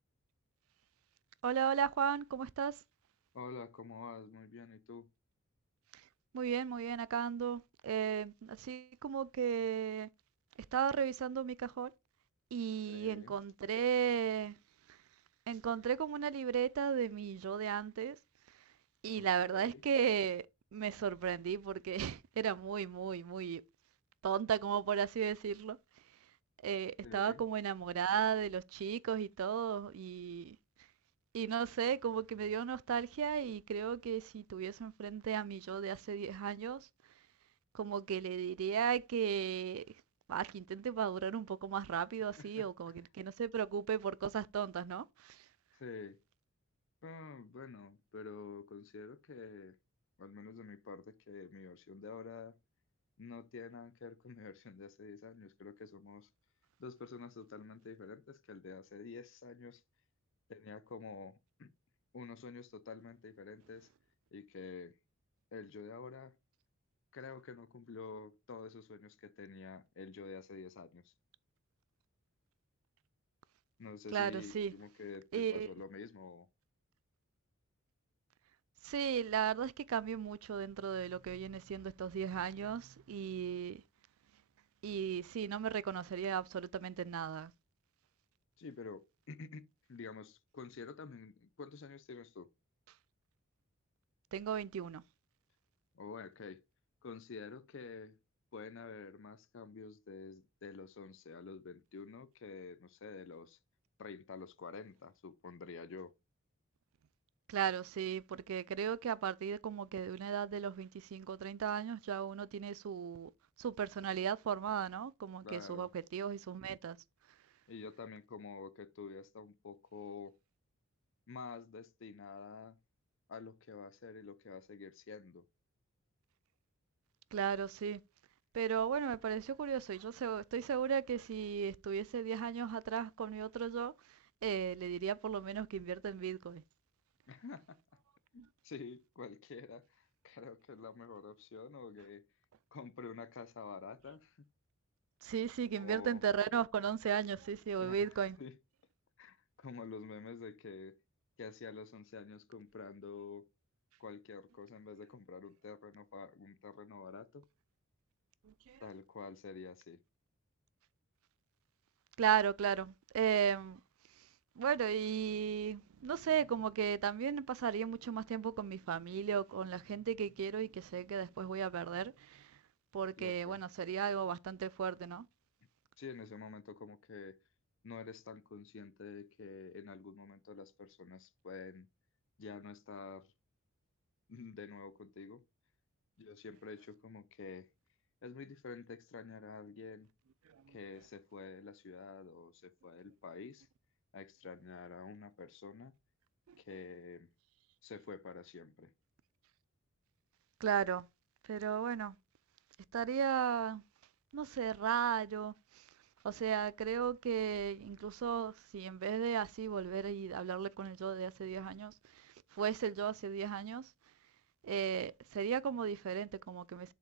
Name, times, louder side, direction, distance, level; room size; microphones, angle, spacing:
voice 1, 1.4-2.8 5.9-6.0 6.3-10.1 10.7-11.9 12.5-14.6 15.5-18.2 19.0-20.5 20.7-23.6 24.2-25.8 26.6-30.6 31.3-36.9 37.7-39.8 40.3-45.4 74.1-74.7 75.3-75.7 78.8-83.8 84.8-87.5 94.3-95.0 107.5-113.3 113.6-117.0 127.3-128.0 128.5-133.9 134.4-136.6 138.4-138.5 145.2-148.4 158.4-158.8 162.2-163.8 164.6-172.5 172.9-175.3 190.5-190.8 196.5-196.6 200.6-201.1 201.5-202.2 202.9-203.8 204.3-205.8 206.2-213.9 214.6-216.9, right 8 dB, 70° right, 0.3 m, -35 dB
voice 2, 3.3-5.1 12.9-13.3 19.2-19.8 27.0-27.4 42.3-42.7 45.7-46.2 47.0-49.8 50.2-52.6 53.2-56.3 56.8-59.8 60.5-61.7 62.1-63.9 64.3-65.0 65.5-66.4 67.1-71.1 73.8-76.5 88.6-92.5 95.9-96.6 97.0-98.2 98.5-103.6 104.0-106.1 115.4-115.9 117.7-120.4 121.3-122.8 123.3-125.4 137.3-137.6 138.3-142.3 142.7-144.5 145.7-146.2 147.8-148.0 148.4-148.6 149.2-151.0 151.4-153.5 154.0-157.4 158.8-160.0 173.2-173.6 176.0-177.4 177.8-181.9 182.4-183.3 184.3-185.4 186.2-187.7 188.2-190.1 190.7-193.7 194.1-196.0 196.6-197.3 197.8-198.9, left 5 dB, 55° left, 0.5 m, -49 dB
7.2 x 5.7 x 3.1 m
head